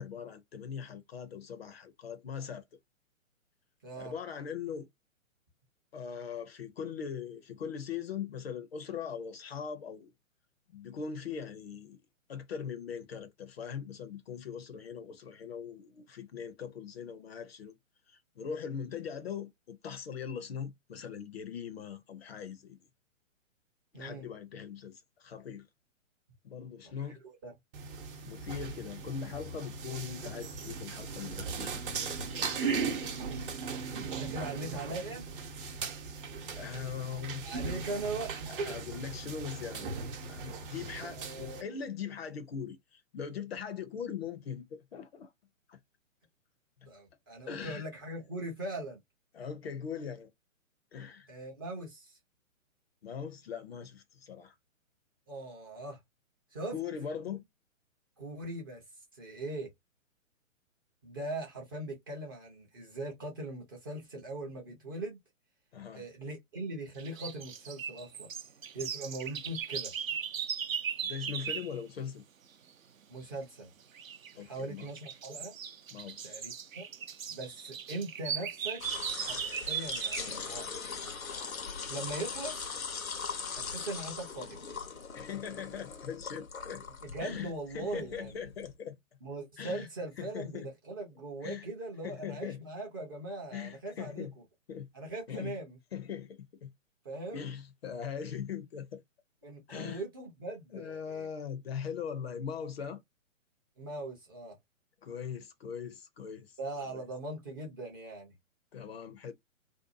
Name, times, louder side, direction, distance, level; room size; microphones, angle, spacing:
voice 1, 0.0-2.6 4.0-4.9 5.9-10.1 10.7-12.0 12.3-17.7 18.1-22.8 23.9-25.7 26.4-27.2 28.2-33.2 36.6-37.5 38.5-39.9 40.3-45.3 45.7-45.8 46.8-46.9 47.5-47.9 49.3-50.3 50.9-51.3 53.0-54.6 56.7-57.4 65.7-66.1 71.0-72.2 74.3-74.9 75.9-76.5 85.1-86.8 87.2-89.0 89.6-89.9 90.2-90.7 91.4-91.6 92.0-92.6 93.5-94.3 94.7-94.9 95.3-95.6 95.9-96.7 97.3-99.0 99.7-100.0 100.7-103.0 105.0-106.6 106.9-107.0 108.7-109.3, left 7 dB, 50° left, 0.6 m, -41 dB
voice 2, 3.8-4.1 23.9-24.2 27.1-27.5 34.2-35.3 37.1-38.8 41.0-41.7 46.9-49.0 51.3-52.2 55.3-56.0 56.5-56.8 58.2-58.8 59.1-59.7 61.0-65.2 65.9-68.3 68.7-69.9 73.1-73.7 74.3-75.6 76.2-76.9 77.3-78.8 79.2-80.7 81.9-82.7 83.6-84.6 87.0-88.5 89.2-94.3 94.9-95.8 97.0-97.5 99.4-101.3 103.8-104.6 106.6-108.3, right 2 dB, 15° right, 0.5 m, -40 dB
sound 1, 27.7-41.6, right 5 dB, 40° right, 0.8 m, -38 dB
sound 2, 67.0-71.7 73.9-74.3 74.8-80.3, right 7 dB, 75° right, 0.6 m, -38 dB
sound 3, 78.8-88.7, left 5 dB, 80° left, 0.8 m, -40 dB
2.6 x 2.2 x 2.5 m
figure-of-eight pair, 130°, 41 cm